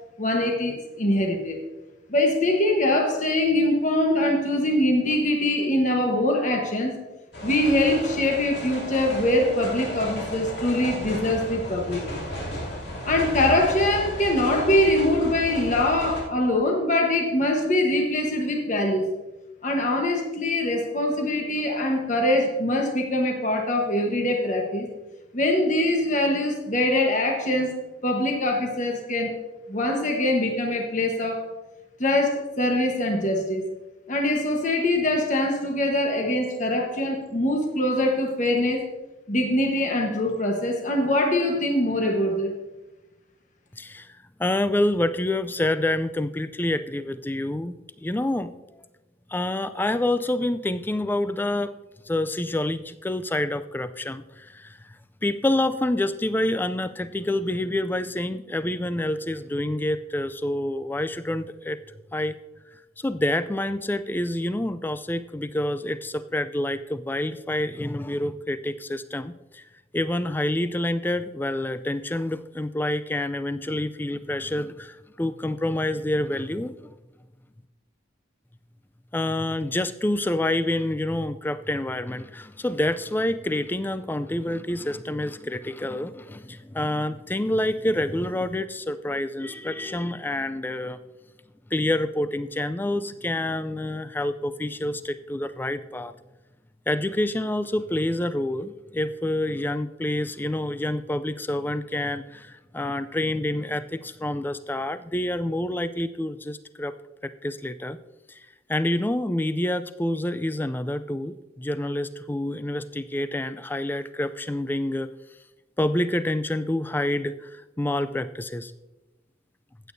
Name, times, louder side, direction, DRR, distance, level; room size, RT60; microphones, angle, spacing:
voice 1, 0.2-1.6 2.1-6.9 7.4-12.0 13.0-19.1 19.6-24.9 25.3-27.8 28.0-29.3 29.7-31.4 32.0-33.6 34.1-38.9 39.3-42.5, left 1 dB, 40° left, 2 dB, 1.2 m, -23 dB
sound 1, 7.3-16.2, equal, 60° left, 2.8 m, -34 dB
voice 2, 43.8-48.6 49.3-51.7 52.1-54.9 55.2-61.8 62.1-62.3 63.0-69.6 69.9-76.9 79.1-91.0 91.7-96.1 96.9-106.9 107.2-108.0 108.3-115.1 115.8-118.7, left 1 dB, 10° left, 12 dB, 0.3 m, -27 dB
15.5 x 8.3 x 2.7 m, 1.1 s
head